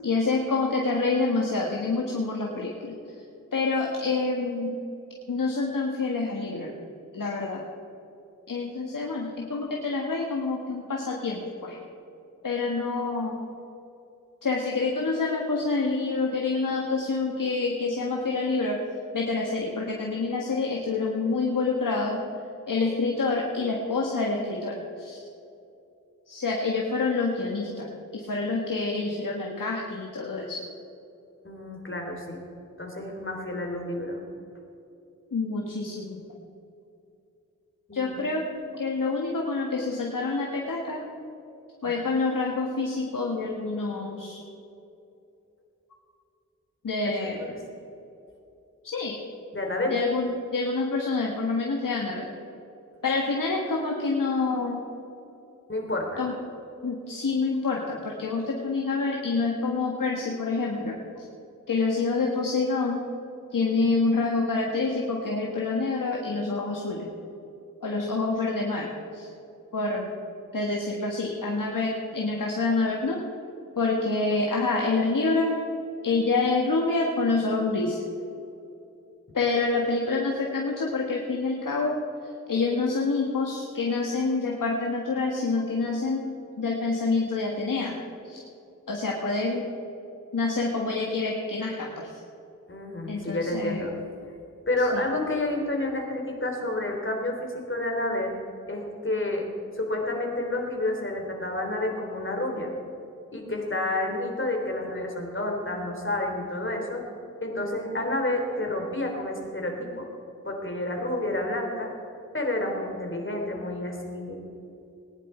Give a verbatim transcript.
Y ese como que te reís demasiado, tienen mucho humor las películas. Pero em, no son tan fieles al libro, la verdad. Entonces, bueno, es como que te las ves como que un pasatiempo, pues. Pero no. O sea, si queréis conocer las cosas del libro, queréis una adaptación que, que sea más fiel al libro, vete a la serie, porque también en la serie estuvieron muy involucrados el escritor y la esposa del escritor. O sea, ellos fueron los guionistas y fueron los que eligieron el casting y todo eso. Mm, claro, sí. Entonces es más fiel a los libros. Muchísimo. Yo creo que lo único con lo que se sacaron la petaca fue con los rasgos físicos de algunos de Personajes. sí, ¿De de Annabelle? algún, de algunos personajes, por lo menos de Annabelle. Pero al final es como que no, No importa. como- sí no importa, porque vos te pones a ver y no es como Percy, por ejemplo, que los hijos de Poseidón tienen un rasgo característico que es el pelo negro y los ojos azules, o los ojos verde mar, por decirlo así. Annabelle, en el caso de Annabelle no, porque, ajá, en los libros ella es rubia con los ojos grises. Pero la película no afecta mucho porque al fin y al cabo ellos no son hijos que nacen de parte natural, sino que nacen del pensamiento de Atenea. O sea, pueden nacer como ella quiere que nazcan, pues. Ujú, sí, ya te entiendo. Entonces, Pero sí. algo que yo he visto yo en las críticas sobre el cambio físico de Annabelle es que supuestamente en los libros se retrataba a Annabelle como una rubia y que está el mito de que las rubias son tontas, no saben y todo eso. Entonces Annabelle que rompía con ese estereotipo porque ella era rubia, era blanca, pero era muy inteligente, muy así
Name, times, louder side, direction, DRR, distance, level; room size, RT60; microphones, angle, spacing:
voice 1, 0.0-3.0 3.5-4.8 5.3-6.7 7.1-7.6 8.5-11.8 12.4-13.5 14.4-18.8 19.1-22.2 22.7-25.2 26.3-30.6 35.3-36.3 37.9-41.0 41.8-44.4 46.8-47.4 48.8-49.2 49.9-52.3 53.0-54.8 56.2-56.4 56.8-61.2 61.7-63.0 63.5-67.1 67.8-69.3 69.7-70.1 70.5-73.2 73.8-75.6 76.0-78.0 79.3-82.0 82.5-86.3 86.6-88.0 88.2-88.4 88.9-89.7 90.3-92.2 93.1-93.8 94.9-95.0, left 3 dB, 75° left, -1 dB, 1.7 m, -27 dB
voice 2, 31.4-32.4 32.8-34.2 37.9-38.8 47.2-47.6 49.5-49.9 55.7-56.2 92.7-93.9 94.7-98.3 98.7-99.5 99.8-102.7 103.3-107.0 107.4-110.1 110.5-111.9 112.3-114.4, left 1 dB, 40° left, 1 dB, 3.4 m, -30 dB
19.5 x 10.5 x 4.5 m, 2.8 s
cardioid pair, 45°, 33 cm